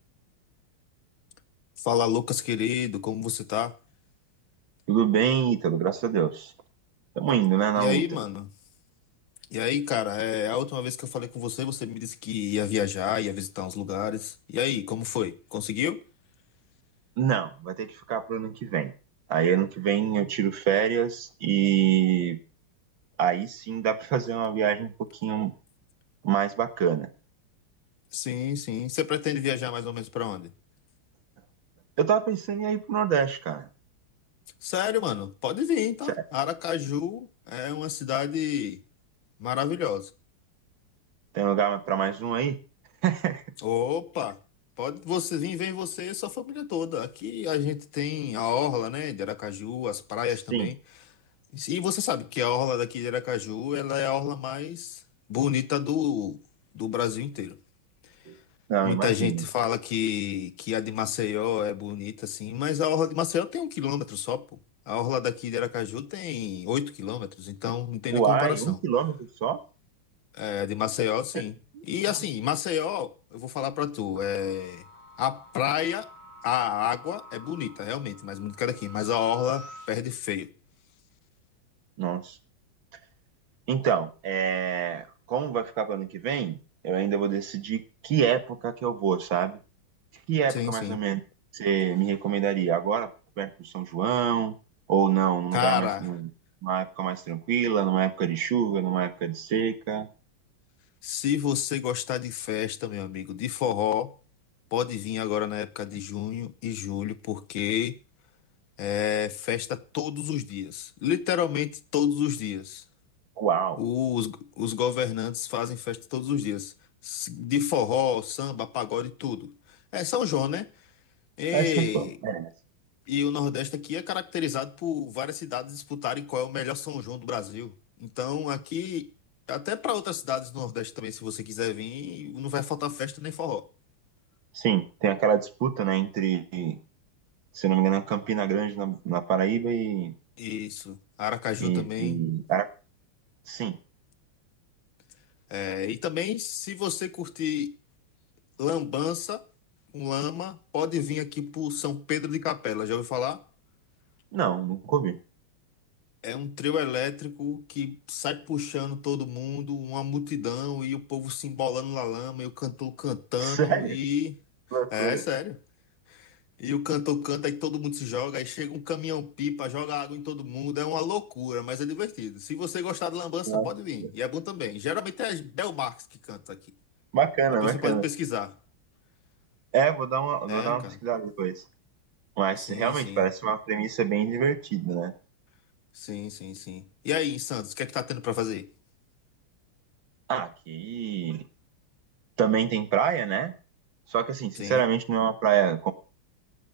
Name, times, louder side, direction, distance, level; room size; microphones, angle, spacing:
voice 1, 1.8-3.8 7.8-8.5 9.5-16.0 28.1-30.5 34.6-38.8 39.4-40.1 43.6-44.4 44.8-50.8 51.5-55.0 55.3-56.4 56.7-57.6 58.8-64.6 64.9-68.8 70.4-71.6 71.8-74.8 75.2-76.1 76.4-80.5 90.5-91.0 95.5-96.1 101.0-104.1 104.7-108.0 108.8-112.8 113.8-116.7 117.0-119.5 119.9-120.7 121.4-122.2 123.1-127.7 128.0-129.1 129.5-133.6 140.4-142.2 145.5-147.8 148.6-149.4 149.9-153.4 156.2-164.4 164.9-165.6 166.1-166.3 166.6-176.0 176.3-176.6 177.6-178.5 180.5-181.0 182.7-183.2 185.9-188.7 194.6-194.9, left 10 dB, 70° left, 1.6 m, -30 dB
voice 2, 4.9-6.5 7.2-8.0 17.2-18.9 19.3-22.4 23.2-24.9 25.2-25.5 26.2-27.1 32.0-33.7 41.3-42.6 43.0-43.4 50.5-50.7 58.3-58.4 58.7-59.4 68.1-69.6 71.8-71.9 82.0-82.4 83.7-86.6 86.8-89.6 90.3-91.2 91.5-93.1 93.4-94.5 94.9-96.3 96.6-100.1 113.4-113.8 121.5-122.5 134.5-136.8 137.5-140.1 141.6-142.7 143.5-143.8 154.3-155.2 163.4-164.0 164.7-165.2 173.5-173.7 177.1-178.1 179.7-181.6 182.4-185.1 190.3-191.4 192.4-193.5 194.1-195.9, right 9 dB, 65° right, 2.1 m, -26 dB
sound 1, 74.2-79.9, right 1 dB, 10° right, 5.0 m, -48 dB
18.0 x 7.3 x 6.8 m
omnidirectional pair, 2.3 m